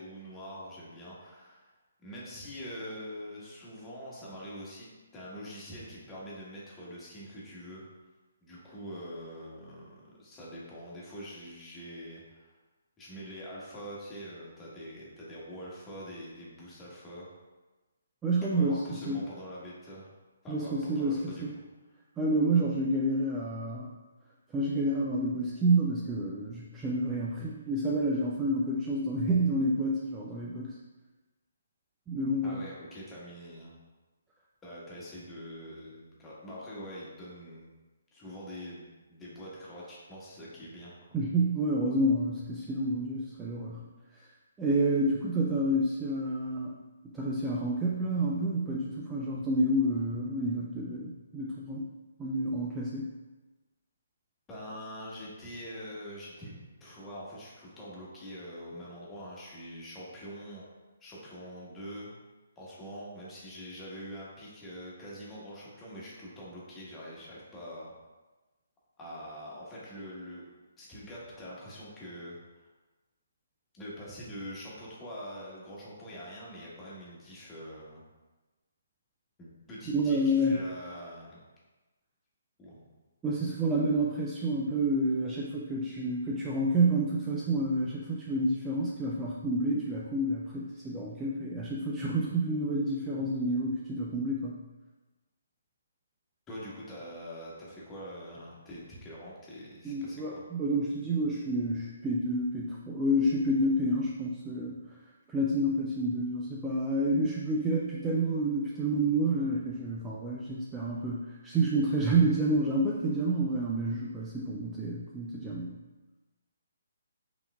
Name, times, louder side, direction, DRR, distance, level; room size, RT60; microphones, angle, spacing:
voice 1, 0.0-1.7 2.0-7.8 8.4-12.5 13.0-17.3 18.5-20.1 20.4-21.4 32.4-33.8 34.6-37.7 38.1-40.9 54.5-60.7 61.0-62.1 62.5-67.9 69.0-70.4 70.8-72.7 73.7-78.0 79.4-81.4 82.6-82.8 96.5-100.4, equal, 15° left, -6 dB, 1.3 m, -44 dB
voice 2, 18.2-19.2 20.5-21.5 22.2-23.9 24.5-30.8 32.1-32.6 41.1-43.8 44.6-46.7 47.1-51.9 52.2-53.1 79.9-80.6 83.2-94.6 99.8-104.8 105.3-115.8, right 1 dB, 15° right, -4 dB, 0.4 m, -29 dB
5.7 x 3.8 x 2.3 m, 1.2 s
figure-of-eight pair, 140°, 0 cm